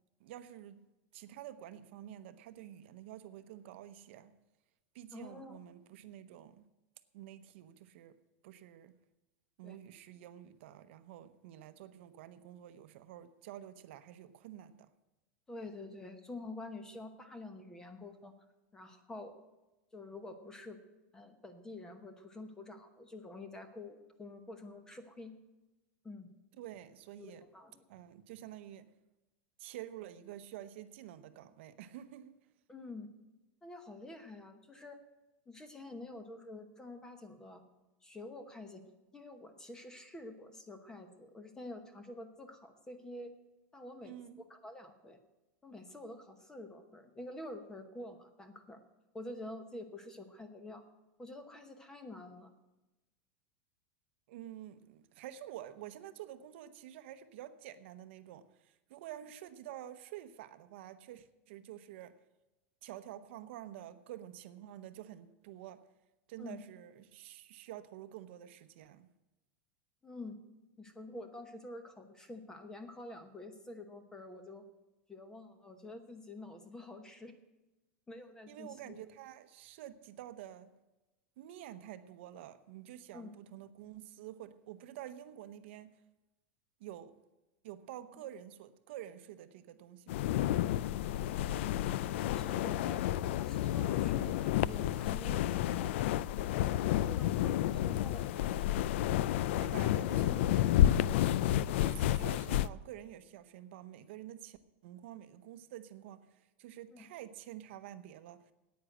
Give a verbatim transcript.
要是其他的管理方面的，他对语言的要求会更高一些。毕竟我们不是那种 native， 就是不是母语是英语的，然后你来做这种管理工作，有时候交流起来还是有困难的。对对对，综合管理需要大量的语言沟通，然后就如果不是呃本地人或者土生土长的，就容易在沟通过程中吃亏。嗯，对，所以嗯，就相当于切入了一个需要一些技能的岗位。嗯，那你好厉害呀！就是你之前也没有就是正儿八经的学过会计，因为我其实试过学会计，我之前有尝试过自考 C P A，但我每次我嗯，考两回，我每次我都考四十多分儿，那个六十分儿过嘛单科儿我就觉得我自己不是学会计的料，我觉得会计太难了。嗯，还是我我现在做的工作其实还是比较简单的那种。如果要是涉及到税法的话，确实就是条条框框的各种情况的就很多，真的嗯是需需要投入更多的时间。嗯，你说我当时就是考的税法，连考两回四十多分儿我就绝望了，我觉得自己脑子不好使，没有再因为我感觉继续。它涉及到的面太多了，你就想不嗯。同的公司或者我不知道英国那边有有报个人所个人税的这个东西吗？好像有，但是它不是很普遍，还没有开放。我不知道会不会是报了以后。反正是公司需要申报，个人也需要申报，每个人的情况，每个公司的情况就是嗯太千差万别了。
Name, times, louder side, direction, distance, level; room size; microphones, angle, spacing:
voice 1, 0.2-0.8 1.1-4.3 4.9-6.6 7.1-8.2 8.4-9.0 9.6-14.9 26.6-27.4 27.9-28.9 29.6-32.4 44.0-44.4 54.3-62.2 62.8-65.9 66.3-69.1 78.5-80.7 81.4-86.0 86.8-87.2 87.6-90.3 99.6-100.7 101.8-108.5, right 12 dB, 65° right, 0.8 m, -49 dB
voice 2, 5.1-5.6 9.6-9.8 15.5-18.3 18.7-19.4 19.9-20.8 21.1-25.4 26.0-26.3 27.2-27.8 32.7-33.1 33.6-35.0 35.5-37.6 38.0-38.9 39.1-43.3 43.7-45.2 45.6-48.8 49.1-50.8 51.2-52.5 66.4-66.6 70.0-70.4 70.8-74.6 75.1-77.3 78.1-79.0 83.1-83.3 91.9-93.1 93.4-95.5 95.7-96.0 96.4-98.4 106.9-107.1, left 2 dB, 10° left, 1.0 m, -48 dB
Rubbing The Wind Screen of My Microphone, 90.1-102.7, left 12 dB, 65° left, 0.4 m, -30 dB
9.9 x 9.2 x 7.7 m
supercardioid pair, 165°, 7 cm